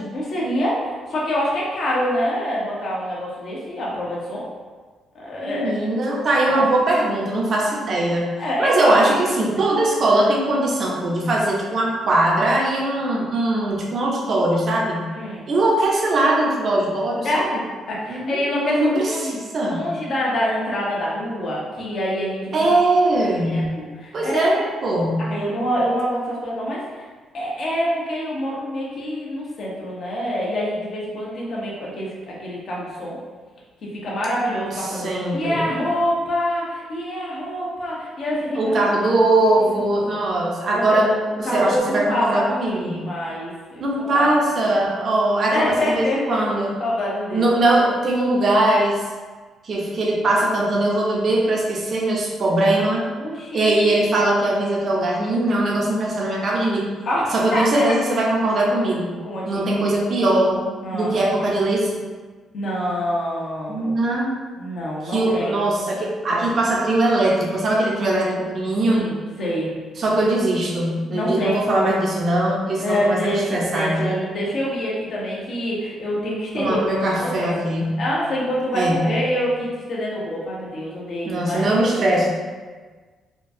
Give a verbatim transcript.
Não seria. Só que eu acho que é caro, né? Botar um negócio desse, a prova de som. Menina, tá aí uma boa pergunta, não faço ideia. É. Mas eu acho que sim, toda escola tem condição de fazer tipo uma quadra e um, um, tipo, um auditório, sabe? Hum. Enlouquece lá dentro do auditório, sabe? É. Ele enlouquece, não precisa. Longe da, da entrada da rua, que aí a gente... É, pois é, é pô. Aí eu não, eu não gosto dessas coisas não, mas é, é porque eu moro meio que no centro, né? E aí de vez em quando tem também aquele, aquele carro de som que fica maravilhoso passando. E é a roupa, e é a roupa. E assim, o carro do ovo, nossa. Agora, você acha que você vai concordar comigo? Mas... Não passa. Oh, agora passa de vez em quando. Não, não, tem lugares que, que ele passa cantando Eu Vou Beber Pra Esquecer Meus Problemas. E aí ele fala que avisa que é o garrinho. É um negócio impressionante, me acaba de vir. Ah, Só que eu tenho certeza que você vai concordar comigo. Não tem coisa pior não. do que a época de leite. Não. Não. Não. Que, não nossa, aqui, aqui passa trio elétrico. Sabe aquele trio elétrico pequenininho? Sei. Só que eu desisto. Não, eu não vou falar mais disso, não, porque senão é, vai ser estressado. Deixa eu ir aqui também, que eu tenho que estender. Tomar meu café aqui. Ah, você enquanto vai é. ver, eu que te estender no gol. Ai, meu Deus, eu dei. Não, senão eu me estresso.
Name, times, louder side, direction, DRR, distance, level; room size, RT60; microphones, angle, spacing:
voice 1, 0.1-4.5 5.1-5.7 6.4-6.6 8.4-9.0 15.1-15.4 17.2-17.6 17.9-19.4 19.6-22.5 23.4-24.5 25.2-27.0 27.3-33.2 33.8-38.9 39.6-40.0 40.7-41.0 41.4-43.9 44.1-44.2 45.5-46.4 46.8-47.5 53.2-53.9 57.1-58.0 59.2-59.6 60.8-61.1 62.5-64.0 64.6-65.6 66.3-66.4 68.9-69.7 71.1-71.7 72.8-76.8 77.2-77.5 78.0-81.7, equal, 55° left, -5 dB, 1.0 m, -26 dB
voice 2, 5.4-8.3 8.6-15.1 15.5-17.5 18.1-19.9 22.5-23.8 24.1-25.3 34.9-35.6 38.5-41.1 41.4-43.1 43.8-46.7 47.3-49.0 49.6-53.0 53.5-56.9 57.3-59.1 59.5-61.9 63.7-64.4 65.0-69.1 70.0-74.3 76.5-78.0 78.7-79.2 81.2-82.3, right 1 dB, 55° right, -2 dB, 0.7 m, -21 dB
3.7 x 2.3 x 2.7 m, 1.4 s
cardioid pair, 90°, 0 cm